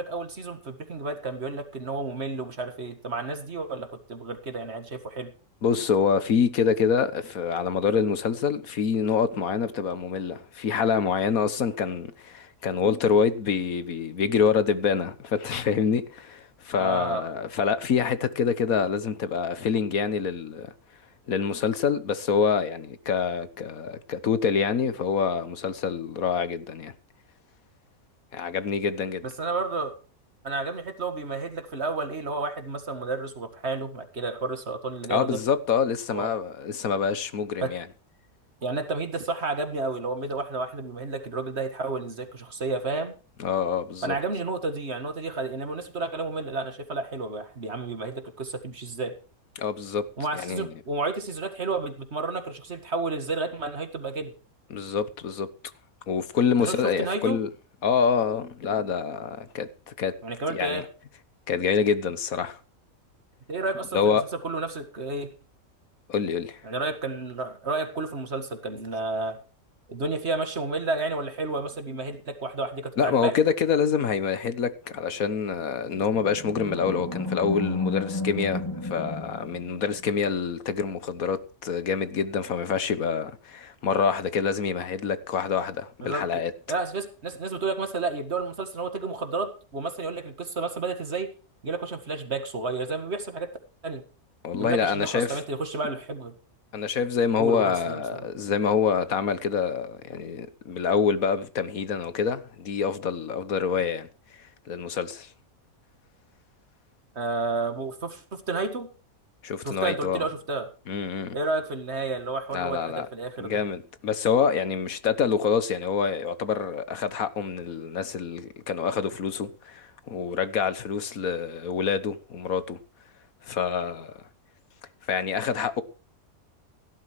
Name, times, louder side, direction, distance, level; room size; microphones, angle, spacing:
voice 1, 0.0-5.3 16.8-17.2 29.2-29.9 30.4-35.4 36.1-36.3 37.6-37.8 38.6-43.1 44.0-49.2 50.2-54.3 56.6-57.4 60.2-60.9 63.5-64.2 64.4-65.3 66.6-69.4 69.9-73.4 86.0-86.4 86.7-91.3 91.6-93.5 93.8-94.0 94.6-96.3 97.4-98.3 107.2-108.9 109.6-110.7 111.3-113.6, right 3 dB, 45° right, 2.1 m, -31 dB
voice 2, 5.6-20.7 21.3-26.9 28.3-29.2 35.1-37.9 43.4-44.1 49.6-50.0 50.4-50.7 54.7-55.5 56.1-57.5 57.8-59.7 60.0-60.1 60.5-60.8 61.5-62.6 63.9-64.2 66.1-66.6 73.0-86.5 94.4-95.4 96.7-104.1 104.7-105.3 109.4-110.3 110.9-111.3 112.5-113.1 113.4-122.8 123.4-124.1 125.1-125.8, left 6 dB, 70° left, 1.6 m, -26 dB
Animal, 75.9-80.2, left 2 dB, 15° left, 3.0 m, -32 dB
17.0 x 12.0 x 3.2 m
omnidirectional pair, 1.6 m